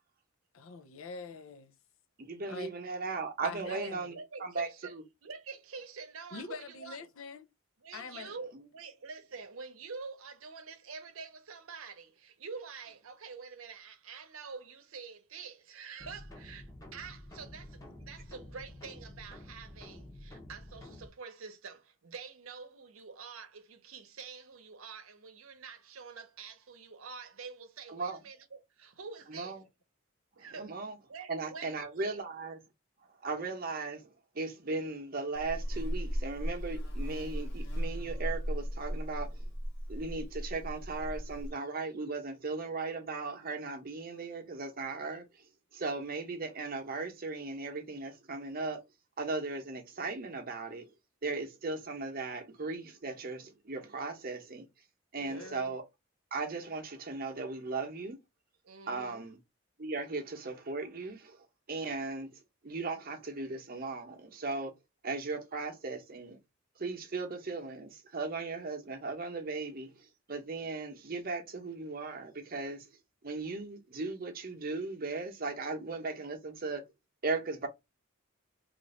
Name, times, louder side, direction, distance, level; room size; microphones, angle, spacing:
voice 1, 0.5-1.8 2.5-2.7 3.4-4.1 6.3-7.5 7.9-8.3 55.3-55.7, left 4 dB, 75° left, 0.5 m, -44 dB
voice 2, 2.2-4.1 4.4-4.7 27.9-28.2 29.3-29.6 30.6-31.0 31.3-32.6 33.2-34.1 34.3-39.4 39.9-45.3 45.7-48.8 49.2-50.9 51.2-54.7 55.1-55.8 56.3-58.2 58.9-59.4 59.8-61.4 61.7-62.3 62.6-64.7 65.0-66.4 66.8-69.9 70.3-72.9 73.2-76.8 77.2-77.7, right 3 dB, 45° right, 0.8 m, -37 dB
voice 3, 3.6-5.0 5.2-7.0 7.8-29.6 30.4-30.8 31.1-32.3 55.1-55.6 58.6-59.2, right 5 dB, 80° right, 0.8 m, -47 dB
sound 1, 16.0-21.1, left 1 dB, 15° left, 0.8 m, -49 dB
Buzz, 35.3-41.5, equal, 55° left, 1.1 m, -36 dB
3.0 x 2.5 x 4.1 m
head